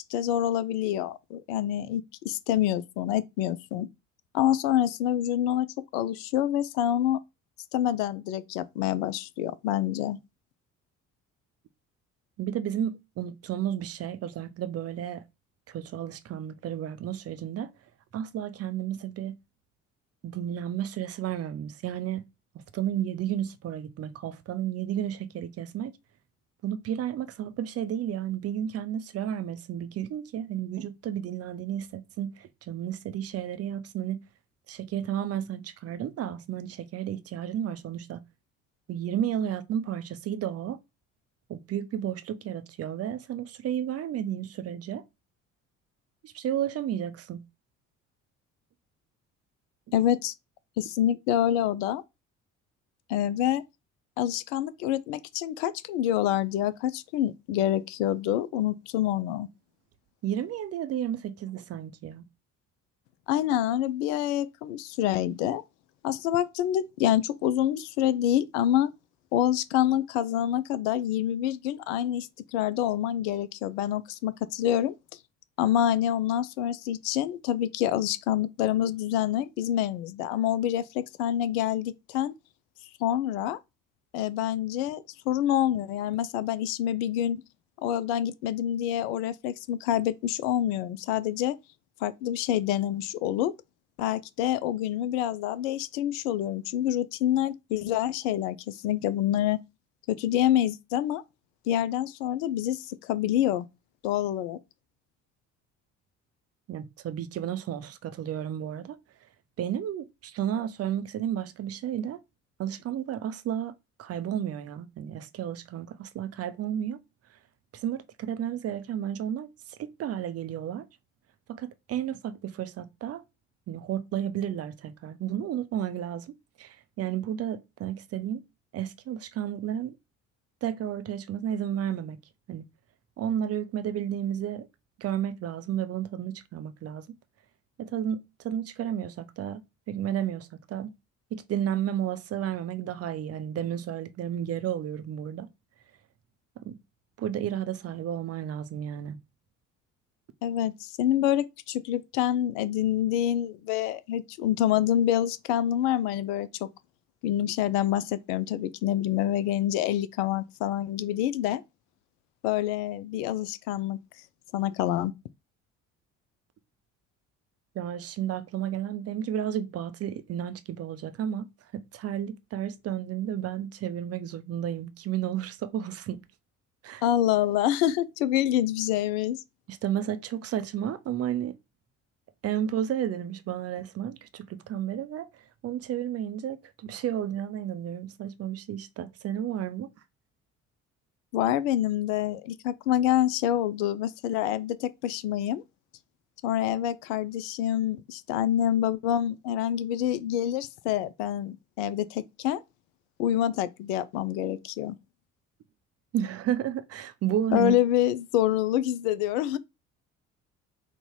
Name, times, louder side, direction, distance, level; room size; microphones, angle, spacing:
voice 1, 0.0-3.9 4.3-5.7 5.9-7.2 7.7-10.2 49.9-50.3 50.8-52.0 53.1-53.6 54.2-59.5 63.3-65.6 66.0-68.9 69.3-74.9 75.6-82.3 83.0-83.6 84.1-87.4 87.8-91.6 92.0-93.6 94.0-99.6 100.1-101.2 101.7-103.7 104.0-104.6 150.4-156.7 157.2-161.6 162.4-164.0 164.5-165.1 177.0-179.4 191.3-195.6 196.4-202.6 203.2-205.0 207.5-209.6, left 12 dB, 65° left, 0.5 m, -27 dB
voice 2, 12.4-15.2 15.7-17.7 18.1-19.4 20.2-22.2 22.5-25.9 26.6-34.2 34.7-38.2 38.9-40.8 41.5-45.0 46.2-47.4 60.2-62.2 106.7-109.0 109.6-112.2 112.6-113.7 114.0-117.0 117.7-120.8 121.5-123.2 123.7-128.4 128.7-130.0 130.6-132.2 132.5-132.6 133.2-134.7 135.0-137.1 137.8-139.6 139.9-140.9 141.3-145.5 146.6-146.8 147.2-149.2 167.7-171.5 171.7-176.2 176.8-177.0 179.7-181.5 182.4-189.9 206.1-207.8, right 10 dB, 35° right, 0.6 m, -32 dB
3.9 x 2.2 x 4.5 m
figure-of-eight pair, 50°, 40 cm